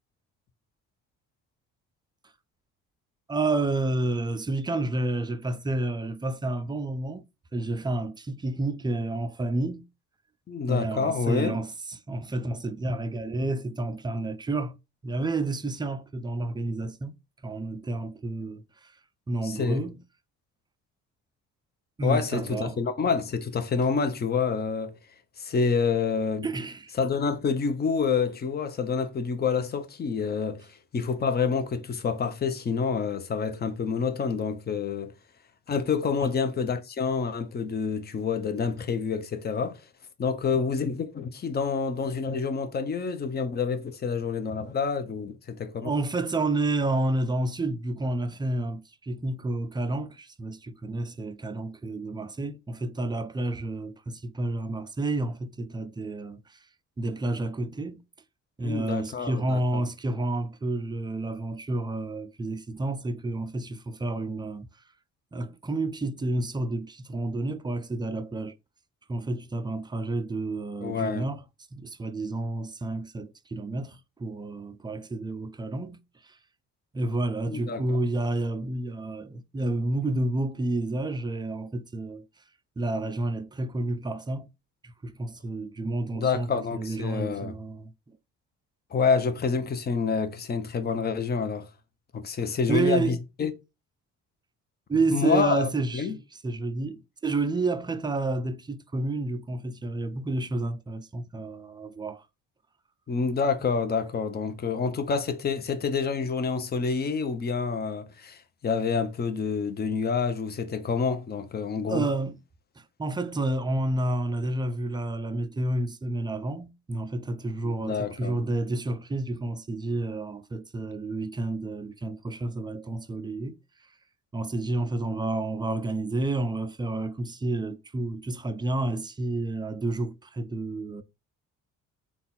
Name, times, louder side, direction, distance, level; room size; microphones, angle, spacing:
voice 1, 3.3-7.2 7.5-9.8 10.7-14.8 15.0-17.2 17.4-19.0 19.3-20.0 22.0-22.8 26.4-26.9 36.2-36.3 45.8-56.6 57.0-58.0 58.6-64.7 65.3-68.5 69.1-71.4 71.7-76.4 76.9-82.3 82.8-84.5 84.8-87.9 92.7-93.2 94.9-96.1 96.4-102.2 111.9-112.4 112.8-123.6 124.3-131.0, right 2 dB, 15° right, 0.4 m, -30 dB
voice 2, 10.5-11.6 19.4-19.8 22.0-25.0 25.4-26.5 27.0-35.1 35.7-39.8 40.2-45.9 58.6-59.8 70.8-71.3 77.5-78.0 86.1-87.5 88.9-91.7 92.1-93.5 95.1-96.2 103.1-112.1 117.6-118.4, left 5 dB, 30° left, 0.7 m, -28 dB
3.8 x 2.4 x 4.0 m
cardioid pair, 90°, 31 cm